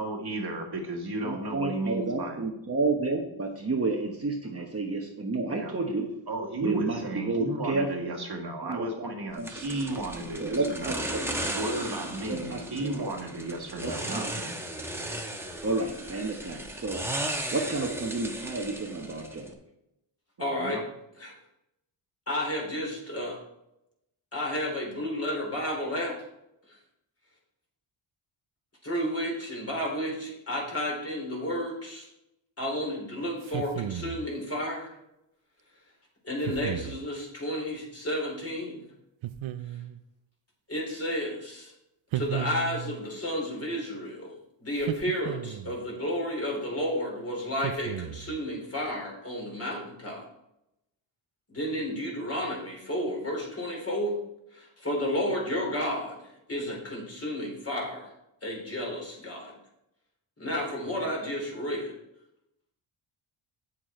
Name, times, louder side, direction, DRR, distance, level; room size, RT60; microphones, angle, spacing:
voice 1, 0.0-2.4 5.5-5.7 6.3-11.0 11.5-14.6 20.6-20.8, right 2 dB, 50° right, 1 dB, 1.8 m, -34 dB
voice 2, 1.2-6.1 6.6-8.1 8.6-9.5 10.4-11.2 12.3-12.9 13.8-14.3 15.6-17.0 17.5-19.5, right 3 dB, 30° right, 0 dB, 1.2 m, -31 dB
sound 1, 9.4-19.5, right 1 dB, 5° right, 1.3 m, -36 dB
voice 3, 20.4-20.8 21.2-21.3 22.3-23.4 24.3-26.2 26.7-26.8 28.8-32.1 32.6-35.0 36.2-38.8 39.7-39.8 40.7-41.7 42.1-44.3 44.6-50.3 51.5-54.2 54.5-58.1 58.4-59.6 60.4-62.0, equal, 30° left, -1 dB, 3.5 m, -32 dB
sound 2, 33.4-34.3 36.4-37.0 39.2-40.0 42.1-43.0 44.8-45.8 47.6-48.4, right 12 dB, 70° right, 0.7 m, -34 dB
8.7 x 7.6 x 4.4 m, 0.85 s
cardioid pair, 100°, 50 cm